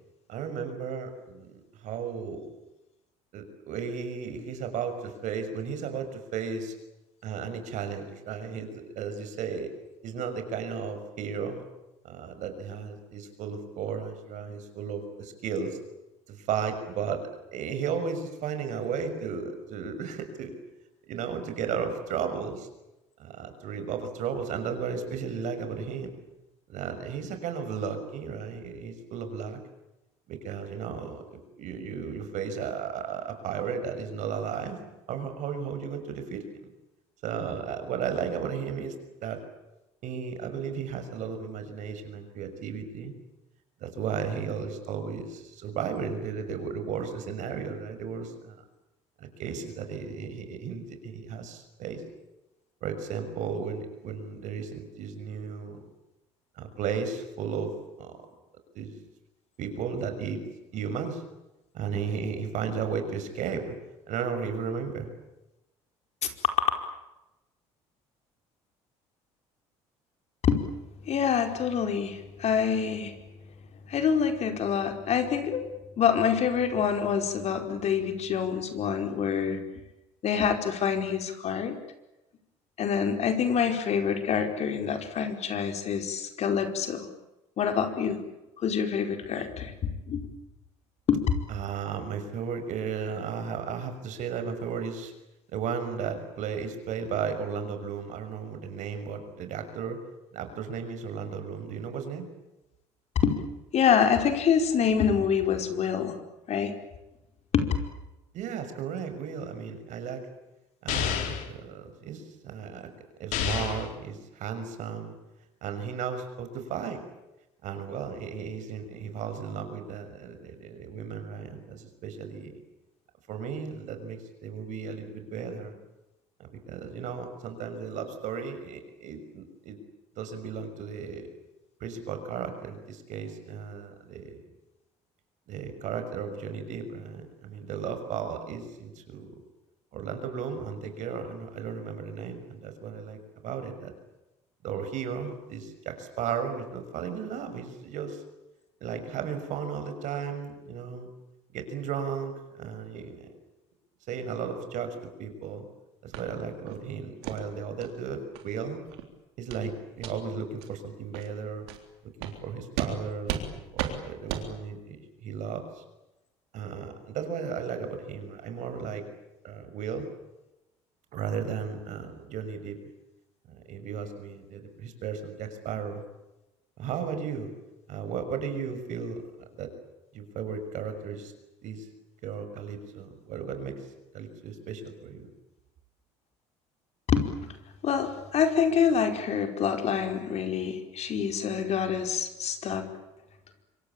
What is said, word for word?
I remember how we, he's about to face when he's about to face uh, any challenge, right? He's, as you say, he's not the kind of hero uh, that has is full of courage, right? He's full of skills to fight, but he always is finding a way to to, to you know to get out of troubles, uh, to resolve troubles, and that's what I especially like about him. That he's a kind of lucky, right? He's full of luck because you know you you, you face a, a pirate that is not alive. How how how how you going to defeat him? So uh, what I like about him is that he I believe he has a lot of imagination and creativity. That's why he always always survived in the, the, the worst scenario, right? The worst uh, uh, cases that he, he, he he has faced. For example, when when there is this new uh, place full of uh, these people that eat humans, and he, he finds a way to escape. And I don't even remember. Yeah, totally. I I don't like that a lot. I think, but my favorite one was about the David Jones one where they had to find his heart. And then I think my favorite character in that franchise is Calypso. What about you? Who's your favorite character? Uh, my favorite, uh, I, have, I have to say that my favorite is the one that play is played by Orlando Bloom. I don't know the name, but the actor, the actor's name is Orlando Bloom. Do you know what's name? Yeah, I think his name in the movie was Will, right? Yeah, that's correct. Will. I mean, I like. Uh, he's uh, smart. He's handsome, and he knows how to fight. And well, he, he's in, he falls in love with the, the, the, the women, right? And that's especially for me. That makes the movie a little bit better uh, because you know sometimes the love story it, it, it doesn't belong to the principal character. In this case, uh, the the character of Johnny Depp. Right? I mean, the love ball is into Orlando Bloom and the girl. I don't, I don't remember the name, and that's what I like about it. That our hero, this Jack Sparrow, is not falling in love. He's just like having fun all the time. You know, getting drunk, uh, he, saying a lot of jokes to people. That's what I like about him. While the other dude, Will, he's like he's always looking for something better, looking for his father or the, the woman he, he he loves. Uh, and that's what I like about him. I'm more like uh, Will rather than uh, Johnny Depp. Uh, if you ask me, the, the, his person, Jack Sparrow. How about you? Uh, what what do you feel that your favorite character is this girl Calypso? What what makes Calypso special for you? Well, I think I like her bloodline really. She's a goddess stuck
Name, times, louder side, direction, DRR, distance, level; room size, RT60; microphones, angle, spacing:
voice 1, 0.3-2.5 3.3-6.8 7.2-9.7 10.0-11.6 12.0-15.8 16.3-20.5 21.1-22.7 23.2-26.2 26.7-29.6 30.3-34.8 35.1-36.7 37.2-39.0 39.2-39.4 40.0-43.1 43.8-48.6 49.2-52.0 52.8-55.8 56.6-57.7 58.0-58.1 58.7-59.0 59.6-60.4 60.7-61.2 61.7-63.8 64.1-65.1 91.5-95.1 95.5-100.0 100.3-102.3 108.3-110.2 110.8-112.9 113.2-115.2 115.6-117.0 117.6-122.6 123.3-125.8 126.4-129.8 130.2-131.3 131.8-134.4 135.5-139.3 139.9-143.9 144.6-148.2 148.8-151.1 151.5-153.3 154.1-155.7 156.0-158.8 159.4-161.7 162.2-165.8 166.5-169.0 169.4-170.1 171.1-172.8 173.5-176.0 176.8-177.5 177.9-179.2 179.6-179.7 180.1-181.3 181.6-181.9 182.2-183.9 184.1-185.3, right 6 dB, 65° right, 8 dB, 6.2 m, -35 dB
voice 2, 71.1-73.1 73.9-75.6 76.0-79.6 80.2-81.7 82.8-87.1 87.6-88.2 88.6-89.7 90.1-90.2 91.1-91.2 103.2-103.4 103.7-106.2 106.5-106.7 107.5-107.7 187.1-187.5 187.8-192.9, left 7 dB, 55° left, 6 dB, 4.9 m, -26 dB
sound 1, 110.9-111.5 113.3-113.9, left 9 dB, 75° left, 3.9 m, -29 dB
sound 2, 156.1-156.2 156.7-156.8 157.2-157.4 157.8-157.9 158.3-158.4 158.8-159.0 159.5-159.6 160.0-160.1 160.6-160.7 161.1-161.3 161.7-161.8 162.2-162.3 162.7-162.9 163.3-163.4 163.8-163.9 164.3-164.4, right 12 dB, 90° right, 3.6 m, -33 dB
26.5 x 24.0 x 8.8 m, 0.95 s
supercardioid pair, 80°, 13 cm